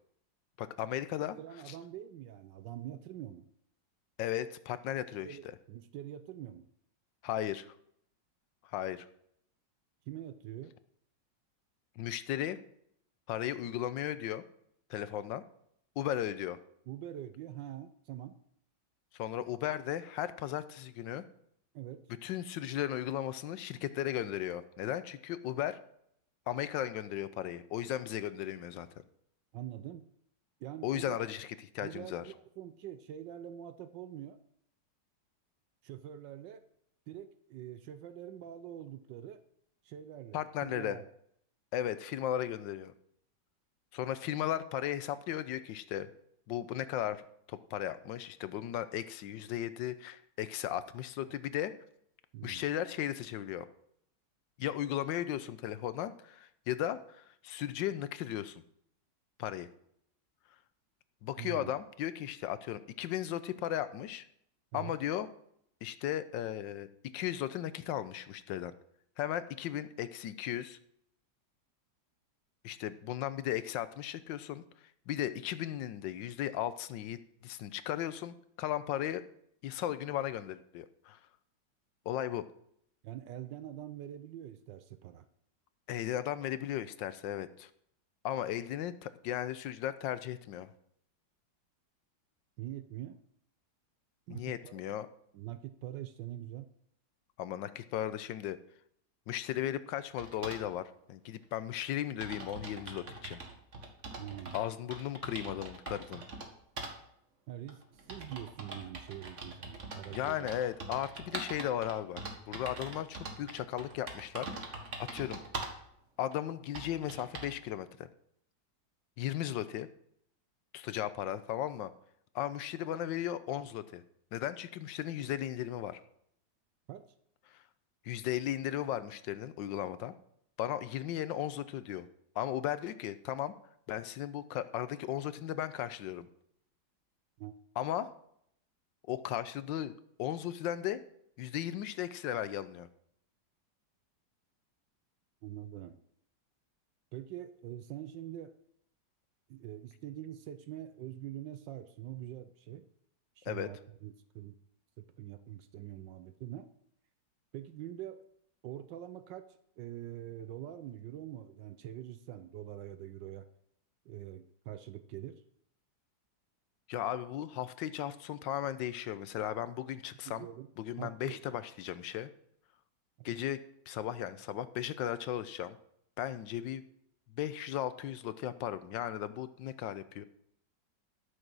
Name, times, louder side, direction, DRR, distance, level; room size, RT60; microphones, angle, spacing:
voice 1, 0.6-1.4 1.7-1.8 4.2-5.3 7.2-7.7 8.6-9.1 12.0-12.6 13.3-14.4 14.9-15.4 16.0-16.6 19.1-21.2 22.2-25.8 26.5-28.9 30.8-31.5 31.7-32.2 40.3-41.0 41.7-42.9 43.9-46.1 46.5-47.2 47.5-51.7 52.4-53.6 54.6-58.6 59.4-59.7 61.2-64.2 64.7-65.3 65.8-66.9 67.1-68.7 69.2-70.8 72.6-74.6 75.1-79.2 79.6-81.2 82.1-82.4 85.9-87.7 88.2-90.7 94.3-95.1 97.4-98.6 99.3-103.4 104.5-106.3 110.1-112.2 112.5-115.4 116.2-118.1 119.2-119.9 120.7-121.9 122.3-124.0 124.3-126.0 127.5-127.6 128.0-130.1 130.6-132.1 132.4-133.5 133.9-136.3 137.8-138.1 139.1-139.9 140.2-141.0 141.4-142.9 153.5-153.7 166.9-170.5 170.8-172.3 173.2-175.8 176.2-176.8 177.4-180.2, left 12 dB, 80° left, 13 dB, 1.4 m, -36 dB
voice 2, 1.2-3.5 5.2-6.7 10.1-10.7 16.9-18.4 21.7-22.0 29.5-30.1 30.6-31.2 31.8-34.4 35.8-36.6 37.1-39.4 39.8-41.1 44.4-44.5 52.3-52.7 61.4-61.7 64.7-64.9 83.0-85.3 92.6-93.2 94.3-94.8 95.3-96.7 104.2-104.6 107.5-110.5 126.9-127.1 137.4-137.5 145.4-146.0 147.1-148.5 149.5-152.9 153.4-154.5 155.0-156.7 157.5-158.2 158.6-163.5 164.1-165.4 170.3-170.7 171.0-171.4 173.2-173.4, right 12 dB, 75° right, 11 dB, 1.3 m, -44 dB
sound 1, 100.2-100.7 101.5-101.6 101.9-102.0 102.2-104.6 104.9-106.5 106.8-106.9 107.7-115.8 116.3-116.4 116.7-117.6, right 3 dB, 40° right, 1.7 m, -43 dB
12.5 x 6.5 x 6.1 m, 0.71 s
omnidirectional pair, 2.0 m